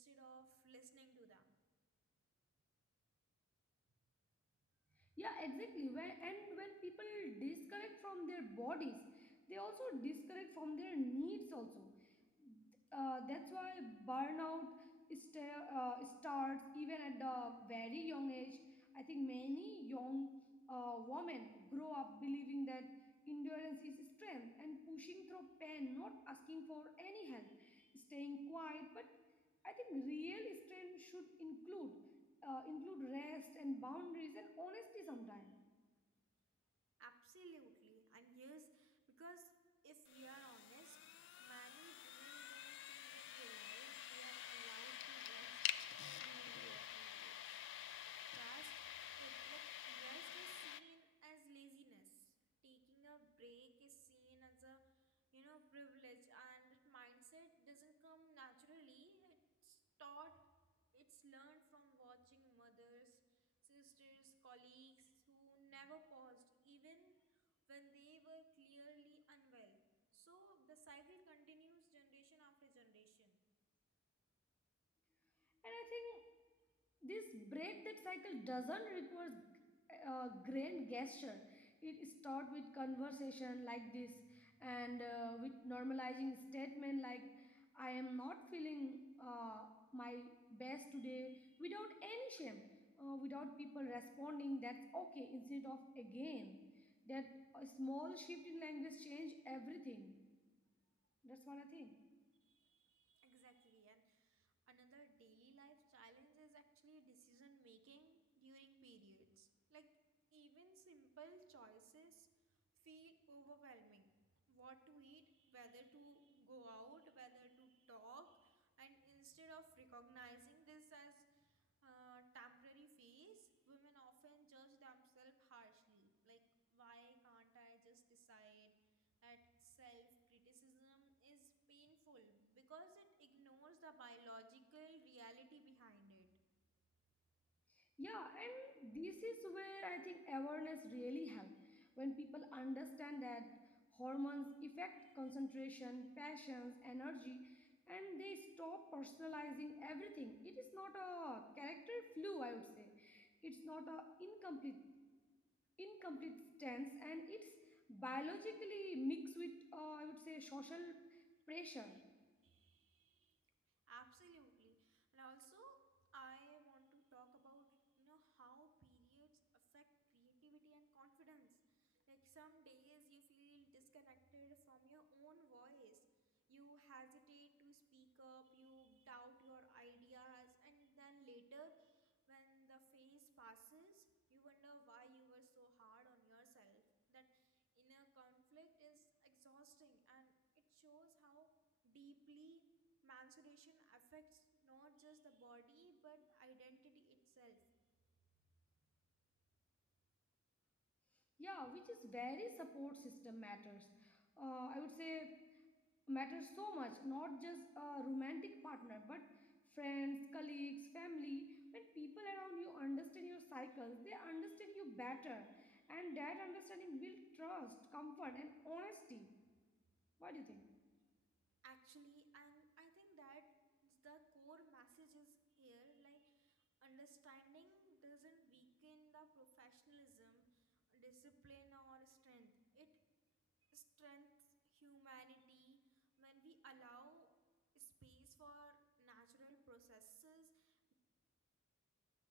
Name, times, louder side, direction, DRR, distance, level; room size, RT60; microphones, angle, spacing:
voice 1, 0.0-1.6 37.0-39.5 39.8-41.0 41.4-45.6 46.2-52.3 52.6-54.8 55.3-59.4 59.6-60.4 60.9-63.2 63.6-67.1 67.7-69.8 70.1-73.4 102.4-109.9 110.3-112.3 112.8-114.1 114.5-126.4 126.7-128.7 129.2-136.3 161.5-161.6 162.4-163.4 163.9-165.8 166.1-167.7 168.0-169.3 169.7-169.8 170.1-171.5 171.8-176.0 176.5-186.8 187.1-190.3 190.7-191.5 191.8-192.6 193.0-197.6 221.6-223.5 223.8-232.9 233.7-234.3 234.7-237.3 237.7-240.9, right 4 dB, 75° right, 10 dB, 0.6 m, -62 dB
voice 2, 5.2-11.9 12.4-18.6 18.9-20.3 20.7-22.9 23.3-29.1 29.6-32.0 32.4-35.6 75.6-76.2 77.0-79.4 79.9-89.7 89.9-92.6 93.0-96.6 97.1-100.2 101.2-101.9 138.0-143.5 143.9-154.8 155.8-157.5 157.9-162.0 201.4-205.3 206.1-209.3 209.7-219.3 220.2-220.6, left 1 dB, 5° left, 5 dB, 0.6 m, -48 dB
sound 1, 40.1-50.8, left 11 dB, 60° left, 0.4 m, -49 dB
11.5 x 6.6 x 4.6 m, 1.4 s
head